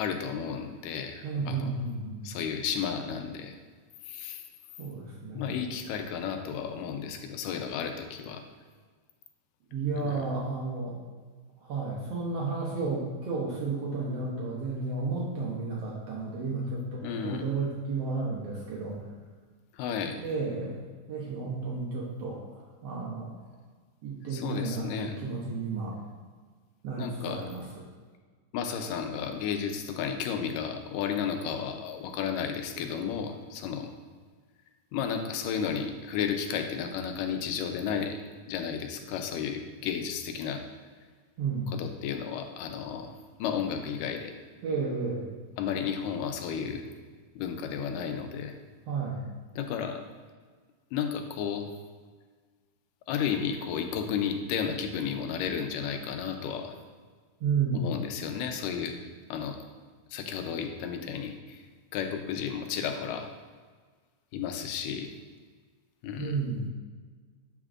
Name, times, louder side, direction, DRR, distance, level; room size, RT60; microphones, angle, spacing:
voice 1, 0.0-1.7 2.2-3.6 4.1-4.4 5.3-8.4 10.0-10.3 17.0-17.5 19.7-20.2 24.3-25.1 27.0-27.4 28.5-33.9 34.9-38.2 38.5-40.6 41.8-43.1 43.4-44.3 45.6-46.8 47.4-48.5 49.6-50.0 50.9-51.7 53.1-56.7 57.7-59.0 59.3-59.6 60.1-61.6 61.9-63.3 64.3-65.1 66.0-66.4, left 7 dB, 90° left, 5 dB, 2.2 m, -33 dB
voice 2, 1.2-2.3 4.8-5.6 9.7-11.0 11.6-19.1 20.2-20.8 21.1-23.3 24.0-26.0 26.8-27.7 41.4-41.8 44.6-45.3 48.9-49.2 57.4-57.9 66.2-66.7, right 4 dB, 70° right, -4 dB, 1.6 m, -32 dB
11.0 x 4.5 x 2.5 m, 1.5 s
omnidirectional pair, 3.7 m